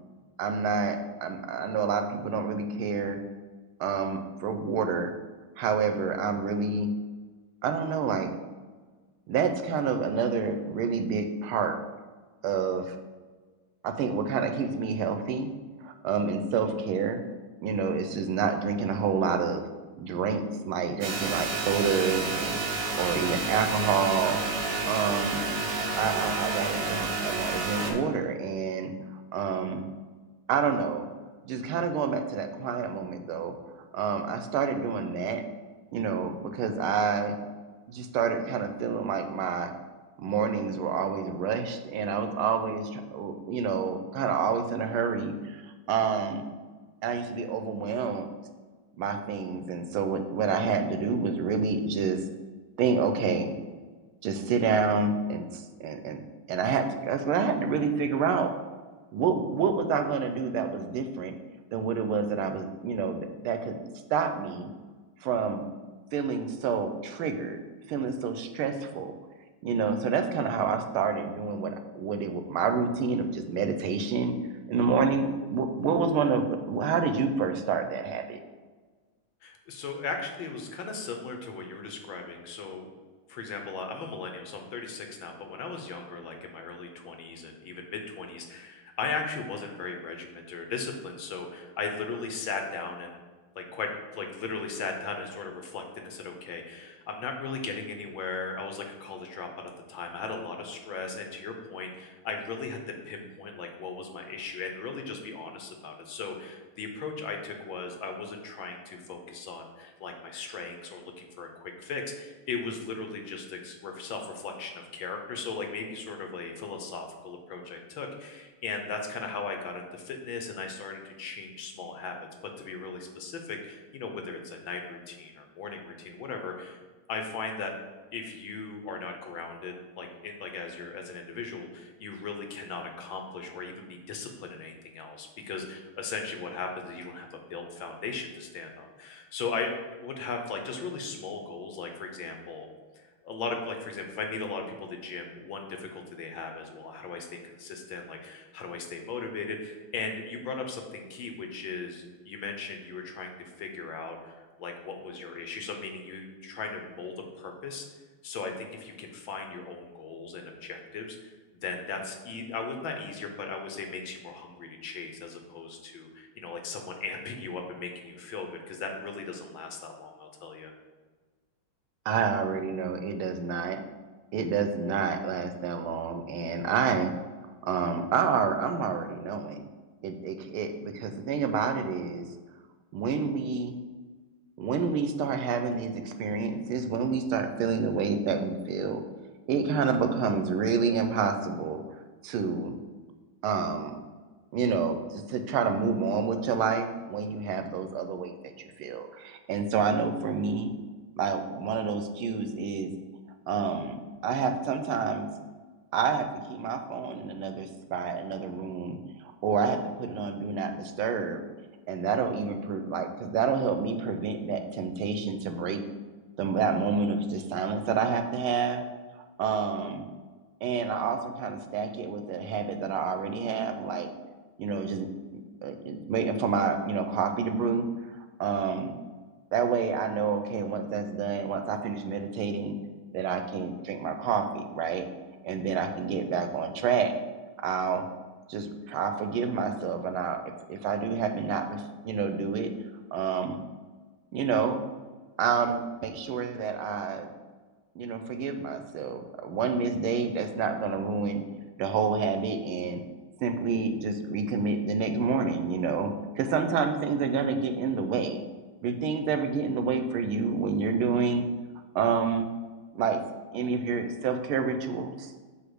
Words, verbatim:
I'm not I'm I know a lot of people don't really care, um, for water. However, I'm really I don't know, like, that's kind of another really big part of I think what kinda keeps me healthy, um, and self-care, you know, is just not drinking a whole lot of drinks, like drinking, like, sodas or even alcohol. Um, I I I rather drink I rather drink water and, um, I don't know, just kinda going back to that quiet moment though, um, I started doing that, you know, because I just started kinda feeling like my mornings were always rushed and I was always try o you know, kinda always in a hurry. Um, I used to be overwhelmed by things, and so what what I had to do was really just think, "Okay, just sit down and s" and and and I had to that's what I had to really figure out. What what was I gonna do that was different than what it was that I was you know, that that could stop me from feeling so triggered, feeling so stressful, you know? So that's kinda how I started doing what I what it wa my routine of just meditation in the morning. What what was one of the how did you first start that habit? So actually, it was kind of similar to what you were describing. So, for example, I- I'm a millennial, so I'm thirty-six now. But when I was younger, like in my early twenties and even mid twenties, I actually wasn't very regimented or disciplined. So I literally sat down and like quite like literally sat down and sort of reflected and said, okay, I'm not really getting anywhere. I was like a college dropout at the time. I had a lot of stress. And to your point, I really had to pinpoint like what was my issue and really just be honest about it. So the approach I took was I wasn't trying to focus on like my strengths or looking for a quick fix. It was literally just a self reflection of character. So, like, maybe sort of a philosophical approach I took. And that's kind of how I got into fitness and I started to change small habits. But to be really specific, you know, whether it's a night routine or morning routine, whatever, I find that if you are not grounded, like in, like as you're as an individual, you really cannot accomplish or even be disciplined in anything else because essentially what happens is you don't have a built foundation to stand on. So I would have like just really small goals, like for example, a lot of like for example, if I meet a lot of people at the gym, one difficulty they have is, well, how do I stay consistent? Like, how do I stay motivated? And you brought up something key, which is you mentioned you were trying to figure out like what was your issue. So meaning you trying to mold a purpose. So I think if you can find your own goals and objectives, then that's e- I would not easier, but I would say makes you more hungry to chase as opposed to, you know, like someone amping you up and making you feel good because that really doesn't last that long, I'll tell you. I already know it does not. It does not last that long, and I, um, I al I'm already knowing it. It, it because the thing about it is when we when we start having these experiences, when we start feeling the ways that we feel, it kind of becomes really impossible to um, you know, just to try to move on with your life when you have those other ways that you feel. And so I know for me, like one of those cues is um I have sometimes I have to keep my phone in another spot, another room, or I have to put it on do not disturb. And that'll even pre- like because that'll help me prevent that temptation to break the, that moment of just silence that I have to have. Um, and I also kind of stack it with a habit that I already have, like, you know, just uh, uh, waiting for my, you know, coffee to brew. Um, that way I know, okay, once that's done, once I finish meditating, then I can drink my coffee, right? And then I can get back on track. I'll just I forgive myself, and I if if I do happen not to, you know, do it, um, you know, I'll make sure that I you know, forgive myself. Uh, One missed day, that's not gonna ruin the whole habit and simply just recommit the next morning, you know? Because sometimes things are gonna get in the way. Do things ever get in the way for you when you're doing um like any of your self-care rituals?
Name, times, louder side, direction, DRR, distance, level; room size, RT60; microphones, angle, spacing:
voice 1, 0.4-3.2 3.8-5.1 5.6-6.9 7.6-8.3 9.3-11.8 12.4-12.9 13.8-15.5 15.8-17.2 17.6-19.6 20.0-24.4 24.9-25.4 26.0-29.9 30.5-31.1 31.4-33.6 33.9-35.4 35.9-37.4 37.9-39.7 40.2-46.5 47.0-48.3 49.0-52.2 52.8-53.5 54.2-56.2 56.5-58.5 59.1-61.3 61.7-63.8 64.1-64.7 65.2-65.6 66.1-67.6 67.9-69.1 69.6-74.3 74.7-78.4 172.1-173.8 174.3-177.1 177.6-179.7 180.0-182.3 182.9-183.7 184.6-189.0 189.5-191.8 192.2-192.8 193.4-194.0 194.5-198.3 198.8-200.7 201.2-202.9 203.5-205.3 205.9-209.0 209.4-211.4 211.9-215.8 216.4-218.8 219.4-220.1 220.6-224.1 224.6-227.9 228.4-228.9 229.5-232.8 233.1-235.0 235.4-237.1 237.6-238.0 238.5-240.4 240.7-242.7 243.1-243.6 244.3-244.8 245.4-247.3 248.0-251.4 251.8-253.0 253.4-258.4 258.8-261.4 261.9-262.5 262.9-263.2 263.5-265.3, right 5 dB, 90° right, 7 dB, 1.5 m, -28 dB
sound 1, 21.0-27.9, right 3 dB, 60° right, 1.6 m, -30 dB
voice 2, 79.4-82.9 83.3-93.2 93.5-122.1 122.6-126.8 127.1-127.7 128.1-142.7 142.9-157.9 158.2-170.7, left 4 dB, 70° left, 4 dB, 1.6 m, -37 dB
7.9 x 3.0 x 6.2 m, 1.3 s
omnidirectional pair, 2.3 m